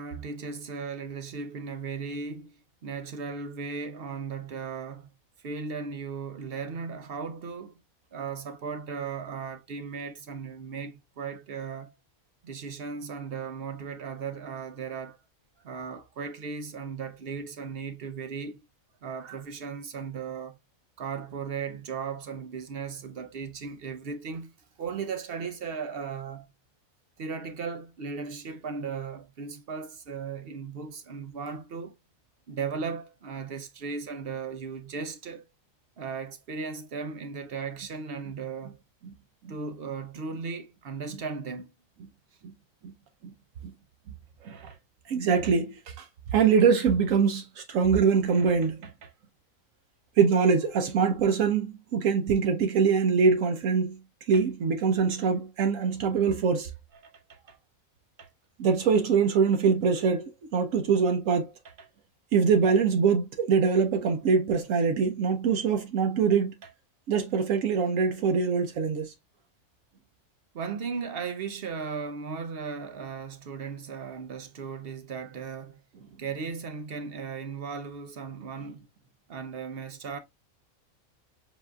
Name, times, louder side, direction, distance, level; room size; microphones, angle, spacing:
voice 1, 0.0-5.1 5.4-7.8 8.1-11.9 12.4-15.2 15.6-18.7 19.0-20.6 21.0-24.5 24.8-26.5 27.2-31.9 32.5-35.4 36.0-38.8 39.5-41.7 57.5-57.6 70.5-75.8 76.2-78.9 79.3-80.2, right 5 dB, 55° right, 0.7 m, -36 dB
voice 2, 44.4-44.7 45.1-46.1 46.3-48.9 50.2-54.0 54.3-56.7 58.6-61.5 62.3-66.5 67.1-69.1, right 5 dB, 75° right, 1.0 m, -23 dB
7.3 x 2.6 x 2.2 m
omnidirectional pair, 1.4 m